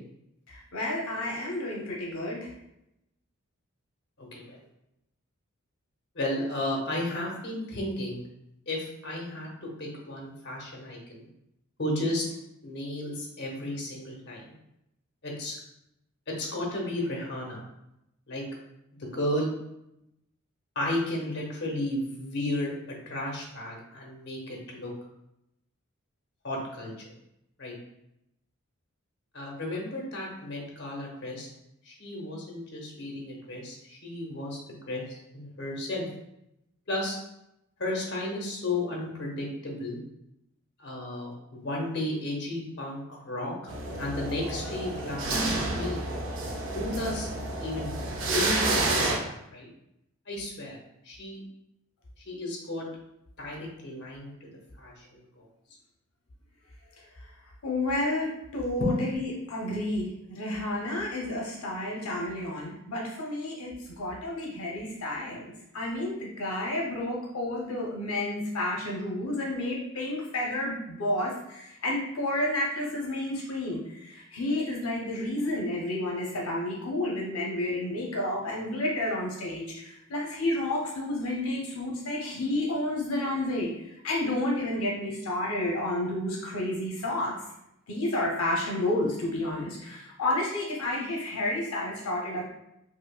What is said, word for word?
Well, I am doing pretty good. Okay, well. Well, uh, I have been thinking if I had to pick one fashion icon who just nails every single time, it's it's gotta be Rihanna. Like the girl, I can literally wear a trash bag and make it look hot culture, right? Uh, remember that Met Gala dress? She wasn't just wearing a dress; she was the dress in herself. Plus, her style is so unpredictable. Uh, one day edgy punk rock, and the next day classic. I mean, who does even that, right? I swear, she she is got direct line to the fashion gods. Well, totally agree. Rihanna is a style chameleon, but for me, it's gotta be Harry Styles. I mean, the guy broke all the men's fashion rules and made pink feather boss and pearl necklaces mainstream. He is like the reason everyone is suddenly cool with men wearing makeup and glitter on stage. Plus, he rocks those vintage suits like he owns the runway. And don't even get me started on those crazy socks. These are fashion goals, to be honest. Honestly, if I if Harry Styles started a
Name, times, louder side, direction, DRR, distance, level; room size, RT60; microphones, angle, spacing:
voice 1, 0.5-2.5 57.6-83.7 84.0-87.3 87.9-92.5, left 1 dB, 80° left, -1 dB, 0.6 m, -31 dB
voice 2, 4.2-4.6 6.1-8.2 8.7-11.3 11.8-12.2 12.6-14.5 15.2-15.6 16.4-17.6 18.3-18.4 18.9-19.5 20.8-24.9 26.4-27.1 27.6-27.7 29.3-31.5 31.9-34.6 34.9-36.1 36.9-37.2 37.8-40.0 40.8-43.5 44.0-46.0 46.7-47.3 47.6-47.9 48.2-49.7 50.3-50.8 51.0-51.4 52.2-52.8 53.4-54.5 54.8-55.5 58.8-58.9, left 1 dB, 55° left, -1 dB, 0.8 m, -33 dB
sound 1, 43.7-49.2, right 2 dB, 65° right, 0.5 m, -29 dB
4.9 x 2.0 x 2.3 m, 0.83 s
head